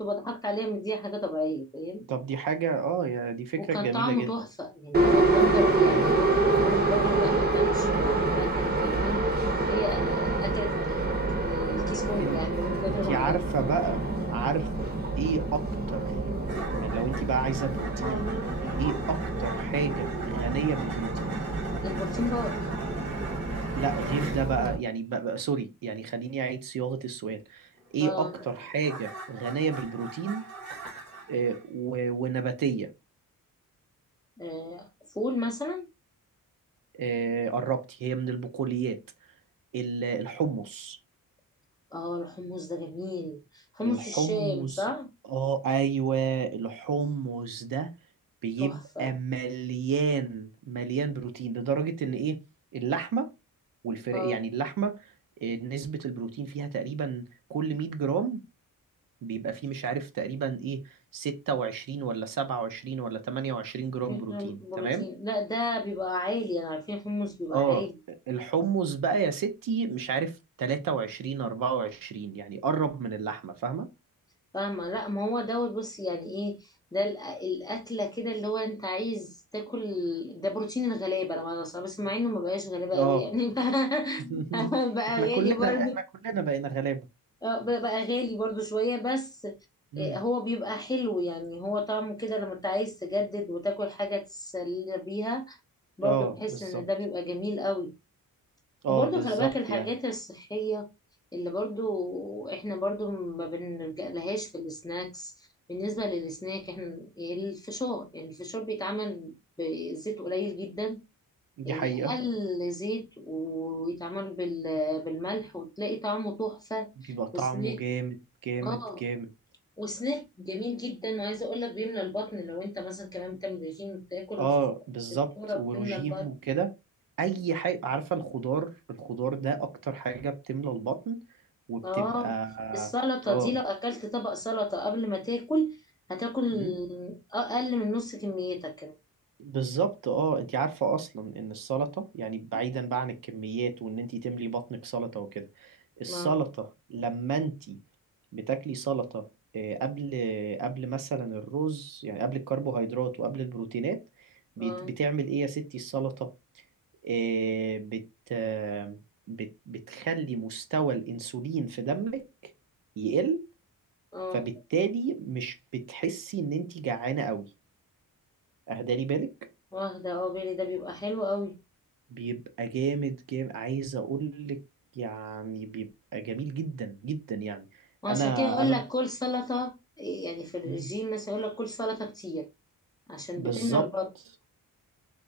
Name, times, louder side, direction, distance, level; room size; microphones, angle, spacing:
voice 1, 0.0-2.1 3.6-9.2 9.7-13.5 21.8-22.6 24.1-24.2 28.0-28.4 34.4-35.9 41.9-45.1 48.6-49.1 54.1-54.4 64.1-67.9 74.5-85.9 87.4-89.6 90.0-95.6 96.0-97.9 98.9-100.9 101.3-105.3 105.7-111.0 111.6-117.8 118.6-119.0 119.8-124.5 125.1-126.3 131.8-132.3 132.7-135.8 136.1-138.9 146.1-146.3 154.6-155.0 164.1-164.5 169.7-171.5 178.0-182.5 183.1-184.1, left 1 dB, 10° left, 0.5 m, -32 dB
voice 2, 2.1-4.3 5.8-6.2 12.2-12.4 12.9-14.0 14.3-14.9 15.2-16.1 16.8-18.3 18.8-21.4 23.7-27.7 27.9-30.4 31.3-32.9 36.9-39.0 39.7-41.0 43.8-44.8 45.3-47.9 48.4-52.4 52.7-53.3 53.8-55.0 55.4-57.2 57.5-58.4 59.2-60.8 61.1-65.1 67.5-67.9 68.3-73.9 82.9-83.3 84.3-84.7 85.1-85.9 86.2-87.1 89.9-90.2 96.0-96.8 98.8-99.9 111.6-112.1 117.1-118.2 118.4-119.3 124.4-126.7 127.2-131.2 131.7-132.9 133.3-133.5 136.5-136.7 139.4-147.8 148.3-149.2 149.5-154.0 154.6-156.3 157.0-158.0 158.3-159.0 159.3-162.3 163.0-163.5 164.3-167.5 168.7-169.3 172.1-174.6 175.0-177.6 178.1-178.8 180.6-180.9 183.4-183.9, right 6 dB, 65° right, 0.6 m, -30 dB
Subway metro underground, 4.9-24.8, right 2 dB, 25° right, 0.7 m, -27 dB
sound 1, 16.5-24.4 27.8-31.6, right 4 dB, 90° right, 1.8 m, -41 dB
3.6 x 3.0 x 2.6 m
wide cardioid pair, 155°, 36 cm